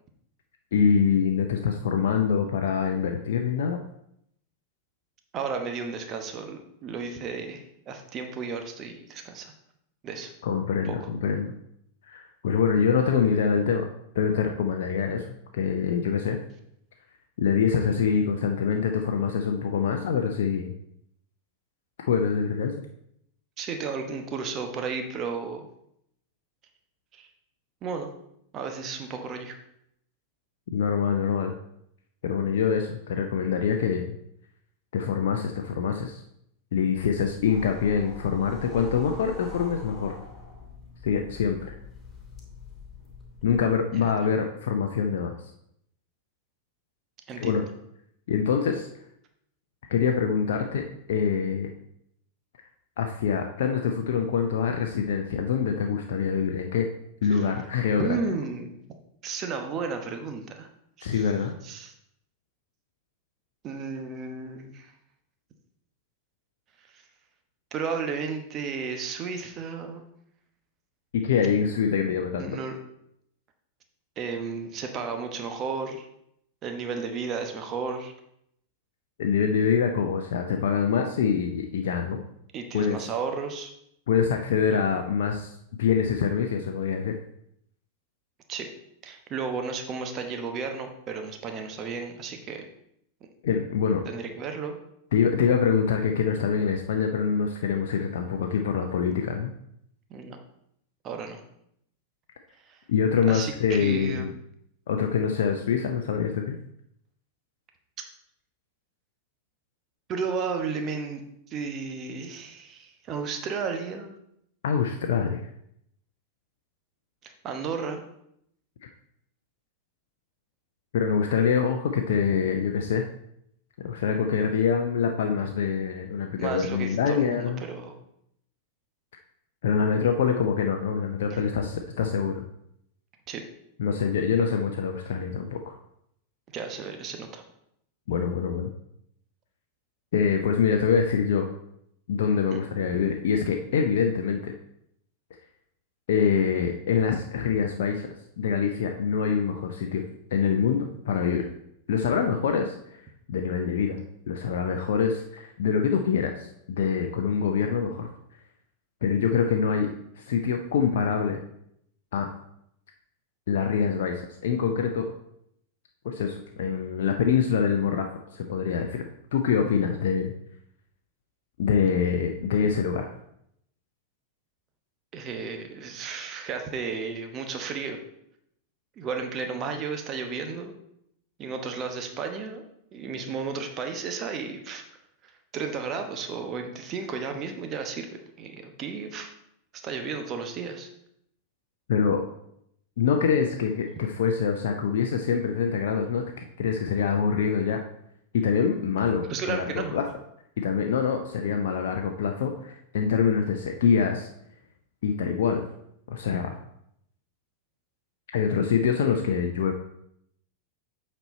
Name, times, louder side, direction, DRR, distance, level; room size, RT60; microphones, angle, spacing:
voice 1, 0.7-3.8 10.4-11.5 12.0-13.9 14.1-15.3 15.5-16.4 17.4-20.7 22.1-22.7 30.7-31.5 32.2-34.2 34.9-36.2 36.7-40.2 41.0-41.7 43.4-45.3 47.4-47.6 48.3-48.9 49.9-51.7 53.0-56.9 57.2-58.2 61.0-61.5 71.1-72.6 79.2-82.2 82.7-83.1 84.1-85.5 85.8-87.1 93.4-94.0 95.1-99.5 102.9-104.3 104.9-106.6 114.6-115.4 120.9-123.1 123.8-127.6 129.6-132.4 133.8-135.7 138.1-138.7 140.1-141.5 142.1-144.5 146.1-150.0 150.3-151.4 151.9-153.0 153.3-154.0 154.3-158.1 159.0-161.4 162.1-162.3 163.5-165.0 166.0-169.0 169.3-170.3 171.6-173.1 191.9-192.2 193.0-197.8 198.3-200.0 200.6-204.3 205.0-205.7 206.1-206.6 208.3-209.7, left 7 dB, 60° left, 4 dB, 0.5 m, -25 dB
voice 2, 5.3-9.5 10.0-10.3 10.8-11.0 23.6-25.7 27.1-27.3 27.8-28.1 28.5-29.6 43.9-44.1 47.3-47.6 57.2-57.6 58.0-58.8 59.2-60.7 61.0-61.3 61.6-61.9 63.6-64.9 66.9-67.0 67.7-70.0 72.4-72.8 74.2-76.1 76.6-78.1 82.5-83.7 88.5-88.7 89.0-92.7 94.0-94.7 100.1-100.4 101.0-101.4 102.7-102.8 103.3-104.4 110.1-111.2 111.5-114.1 117.2-118.0 126.4-128.0 131.3-131.4 133.3-133.4 136.5-137.4 142.5-142.6 175.1-178.0 179.0-180.7 181.4-182.6 182.9-184.8 185.2-188.1 188.4-189.3 189.7-190.9 199.3-200.1, right 5 dB, 30° right, 5 dB, 1.0 m, -33 dB
sound 1, 36.9-43.8, left 4 dB, 10° left, 2.7 m, -43 dB
7.9 x 4.3 x 4.2 m, 0.73 s
figure-of-eight pair, 90°, 0 cm